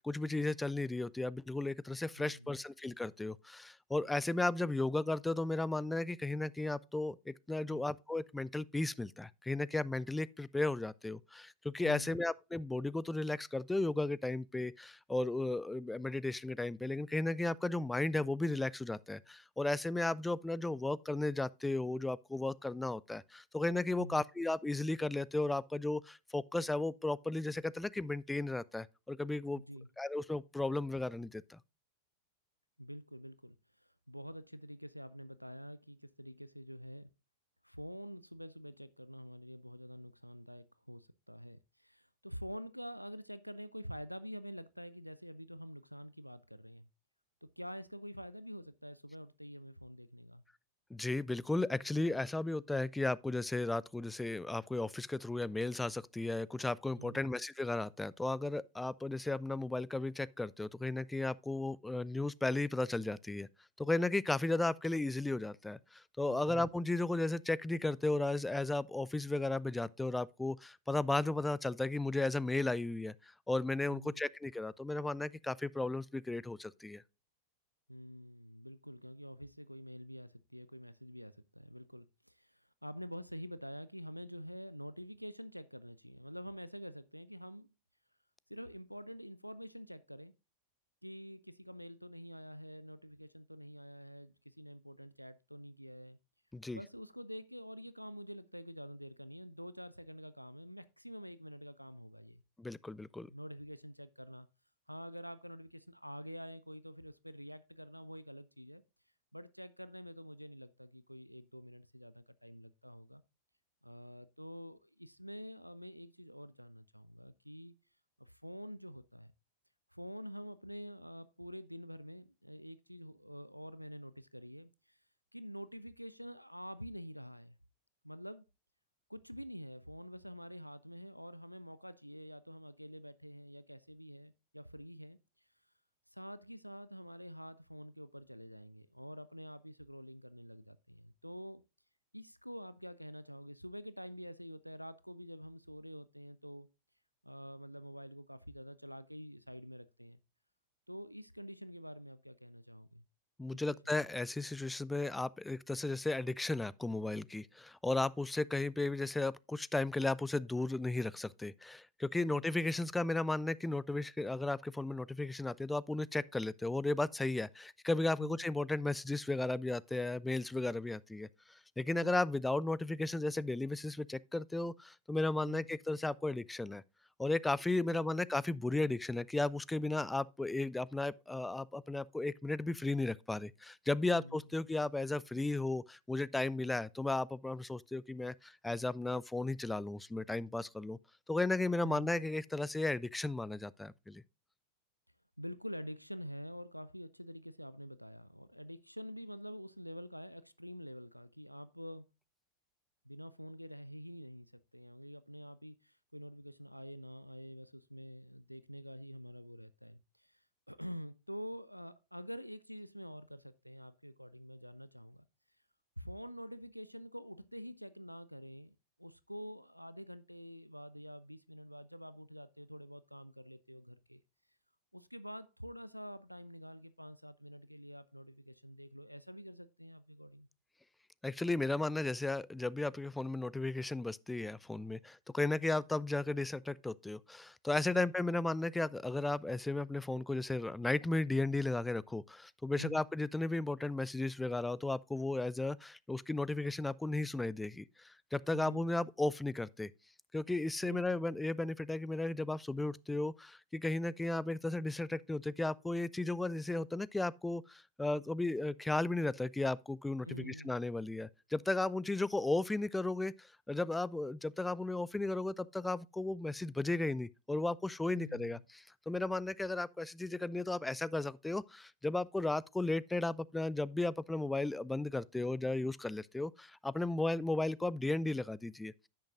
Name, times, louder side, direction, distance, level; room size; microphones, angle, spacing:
voice 1, 0.0-29.6 30.0-31.6 50.9-63.5 63.8-73.1 73.5-77.0 96.5-96.8 102.6-103.3 153.4-171.3 171.8-176.8 177.2-191.0 191.3-194.2 231.2-249.9 250.3-263.3 263.7-268.6 269.1-278.9, left 2 dB, 5° left, 0.3 m, -35 dB
voice 2, 2.2-2.6 7.6-7.8 11.8-12.2 24.0-24.2 29.6-29.9 32.8-37.1 37.6-46.9 47.4-50.4 57.0-57.3 66.2-66.4 73.9-74.2 77.9-87.7 88.5-90.3 91.0-96.2 96.7-102.4 103.3-104.5 104.9-108.8 109.3-113.2 113.8-117.7 118.2-119.3 119.9-125.0 125.3-127.6 128.0-128.4 129.1-135.2 136.1-141.6 142.1-146.7 147.2-150.2 150.9-153.0 153.5-153.8 162.2-162.5 168.2-168.4 171.9-172.2 175.4-175.7 177.9-178.2 184.1-184.5 191.8-192.3 195.4-202.1 203.1-215.3 216.0-224.2 224.9-230.5 237.9-238.1 242.8-243.0 248.5-248.9 250.8-251.2 260.2-260.8 268.1-268.6, equal, 90° left, 0.3 m, -47 dB
10.0 x 8.1 x 2.4 m
figure-of-eight pair, 90°, 0 cm